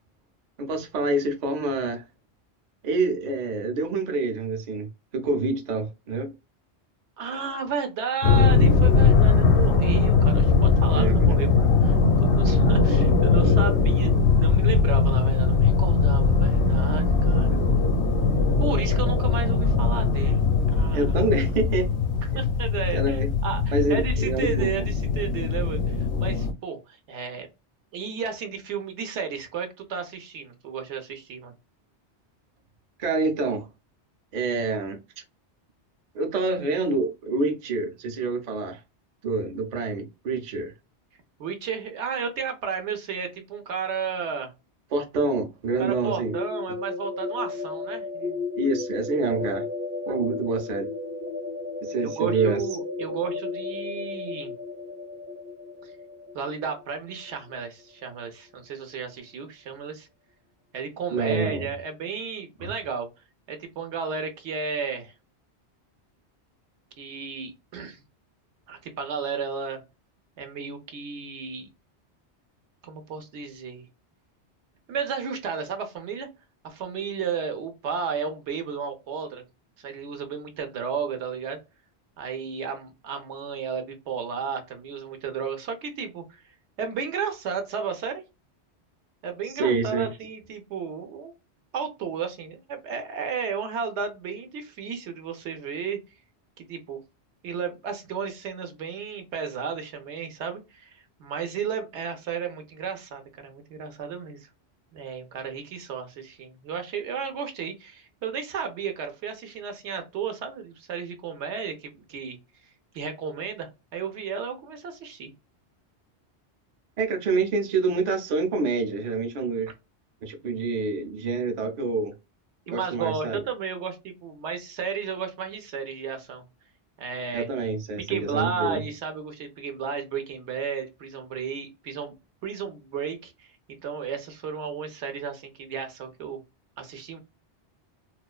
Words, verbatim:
Não posso falar isso de forma. Ele, é, deu ruim pra ele, vamos dizer assim. Foi Covid e tal, né? Ah, verdade, foi verdade. Ele morreu, cara. A gente pode falar, É, ele cara. morreu. Eu não, sa- eu não sabia, não me lembrava, na verdade, não me recordava. Verdade, cara. Por isso que eu nunca mais ouvi falar dele. Eu Cara, também. é, Cara, ah, mas é de se ele é um entender, é de pouco. se entender, né, mano? Mas, pô, é. E assim, de filme, de séries, qual é que tu tá assistindo? Tu gosta de assistir, mano? Cara, então. É, eu tava vendo Reacher, não sei se você já ouviu falar. Do, do Prime. Reacher. Witcher. Ah, eu tenho a Prime, eu sei, é tipo um cara. Portão, Um cara grandão, assim. fortão, é mais voltado a uma ação, né? Isso, é assim mesmo, cara. Pô, muito boa série. Você, Eu você viu essa? gosto, eu gosto de. Ali da Prime de Shameless. Shameless. Não sei se você já assistiu. Shameless é de Não, comédia. não. É bem, bem legal. É tipo uma galera que é. Que. Tipo, a galera ela é meio que. Como eu posso dizer? É meio desajustada, sabe a família? A família, o pai é um bêbado, um alcoólatra. Ele usa bem muita droga, tá ligado? Aí a, a mãe, ela é bipolar, também usa muita droga. Só que, tipo, é bem engraçado, sabe a série? É bem Sei, engraçado, sei. assim, tipo, ao todo, assim. É, é, é uma realidade bem difícil de você ver. Que, tipo, ele é, assim, tem umas cenas bem pesadas também, sabe? Mas ele é, é- a série é muito engraçada, cara, é muito engraçada mesmo. É, um cara rico que só assistindo. Eu achei, eu gostei. Eu nem sabia, cara. Fui assistindo assim à toa, sabe? Tipo, séries de comédia que, que, que recomenda. Aí eu vi ela e eu comecei a assistir. É que ultimamente tem assistido muita ação e comédia. Geralmente é um dos- um tipo de, de gênero e tal que eu E gosto mais mais, gosto. Eu sabe? também, eu gosto, tipo, mais séries, eu gosto mais de séries de ação. Eu É, também, sé- Peaky série de ação é muito boa. Blinders, sabe? Eu gostei de Peaky Blinders, Breaking Bad, Prison Break, Prison, Prison Break. Então, essas foram algumas séries assim que de ação que eu assisti.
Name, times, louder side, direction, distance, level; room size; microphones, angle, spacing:
voice 1, 0.6-2.0 2.8-6.3 10.9-11.4 20.9-21.9 22.9-23.3 23.7-24.9 33.0-33.7 34.3-35.2 36.1-38.8 39.2-40.7 44.9-46.4 48.5-49.7 50.1-50.9 51.8-52.6 61.1-61.7 62.6-62.7 89.5-90.1 117.0-119.7 120.2-122.1 122.7-123.4 127.3-128.8, right 3 dB, 50° right, 0.6 m, -27 dB
voice 2, 7.2-17.6 18.6-20.4 20.7-21.2 22.3-27.5 27.9-31.5 41.4-44.5 45.8-48.4 52.0-54.5 55.8-55.9 56.3-60.1 60.7-63.1 63.5-65.1 67.0-68.0 68.7-69.8 70.4-71.7 72.8-73.8 74.9-76.3 76.6-79.4 79.8-81.6 82.2-86.4 86.8-88.2 89.2-91.3 91.7-96.0 96.6-97.0 97.4-104.5 104.9-112.4 112.9-115.3 122.7-126.4 127.0-127.5 128.1-132.1 132.4-136.4 136.8-137.2, right 6 dB, 80° right, 1.0 m, -33 dB
sound 1, 8.2-26.5, left 4 dB, 80° left, 0.9 m, -20 dB
sound 2, 46.2-57.9, left 3 dB, 35° left, 0.4 m, -34 dB
2.4 x 2.2 x 2.3 m
omnidirectional pair, 1.2 m